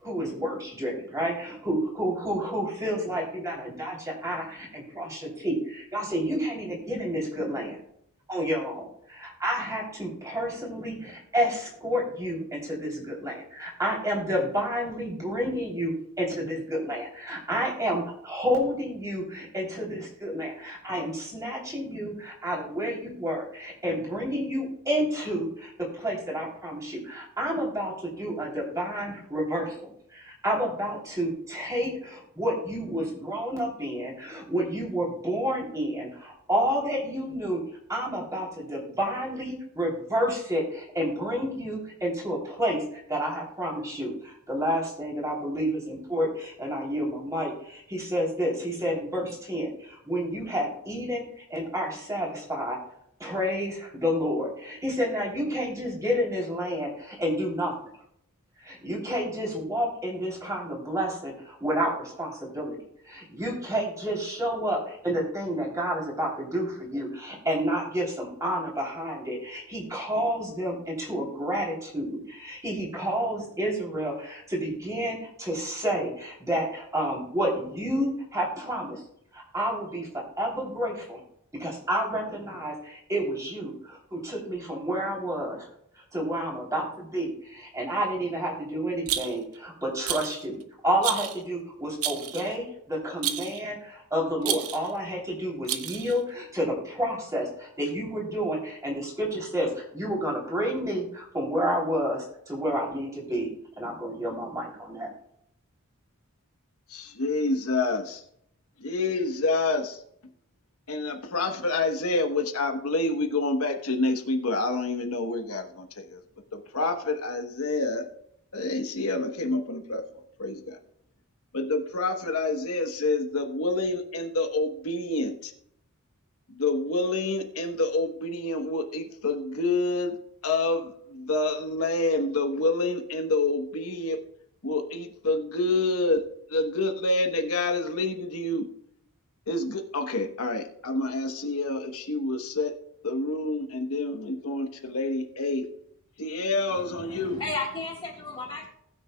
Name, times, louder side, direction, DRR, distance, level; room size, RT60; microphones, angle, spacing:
voice 1, 0.0-7.8 8.3-37.6 37.9-52.8 53.2-57.7 58.6-62.8 63.0-79.0 79.3-81.2 81.6-85.7 86.1-90.6 90.8-103.5 103.8-105.1, equal, 15° right, -2 dB, 3.2 m, -30 dB
Rattle, 89.1-89.6 90.0-90.4 91.0-91.4 92.0-92.5 93.2-93.6 94.4-94.9 95.7-96.2, right 11 dB, 80° right, 0.8 m, -31 dB
voice 2, 106.9-108.2 108.8-110.0 110.9-116.2 116.5-118.1 118.5-120.0 120.4-120.8 121.5-125.5 126.5-130.2 130.4-134.2 134.6-136.2 136.5-138.7 139.5-142.7 143.0-145.7 146.2-147.4, left 2 dB, 75° left, 5 dB, 1.1 m, -27 dB
voice 3, 146.9-148.7, left 3 dB, 20° left, -1 dB, 1.6 m, -33 dB
19.5 x 6.7 x 2.3 m, 0.71 s
head